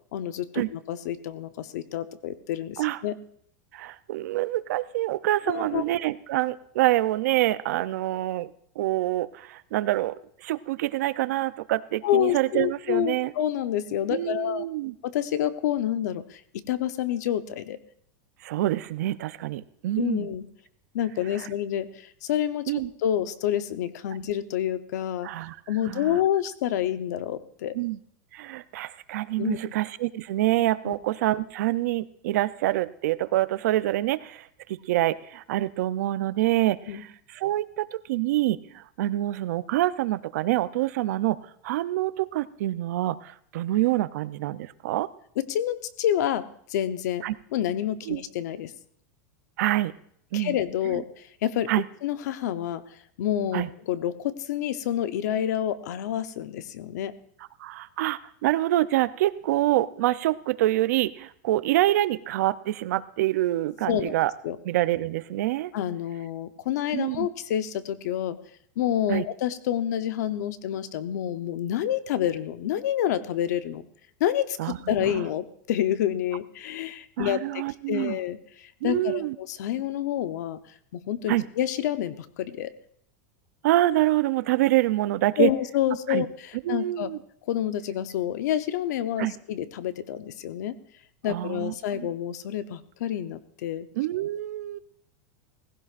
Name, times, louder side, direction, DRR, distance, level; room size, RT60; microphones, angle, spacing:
voice 1, 0.1-3.2 5.5-5.8 12.0-14.6 15.0-17.8 20.0-20.5 20.9-25.3 25.7-27.8 29.4-29.7 30.8-30.9 36.9-37.0 45.4-46.4 46.7-47.2 47.5-48.7 50.3-51.7 52.0-52.8 53.2-57.1 63.9-64.1 64.4-64.6 65.7-68.4 68.8-73.9 74.2-80.6 80.9-82.7 85.4-86.3 86.7-87.1 87.5-90.8 91.2-93.9, left 11 dB, 70° left, 12 dB, 0.8 m, -28 dB
voice 2, 3.7-8.5 8.8-13.3 14.1-14.9 18.4-20.3 21.4-21.5 22.7-22.9 25.2-25.6 25.9-26.2 27.7-28.0 28.3-41.4 41.6-45.1 47.2-47.3 48.1-48.2 49.6-49.9 50.3-50.6 50.8-51.0 51.7-51.8 53.5-53.7 57.6-64.3 64.6-65.7 66.9-67.3 69.1-69.2 74.6-75.2 77.2-78.2 78.8-79.4 81.3-81.4 83.6-85.5 86.1-86.3 86.6-87.2 89.2-89.3 91.2-92.1 94.0-94.8, right 15 dB, 65° right, 16 dB, 0.5 m, -26 dB
18.0 x 16.0 x 2.5 m, 0.65 s
supercardioid pair, 170°, 9 cm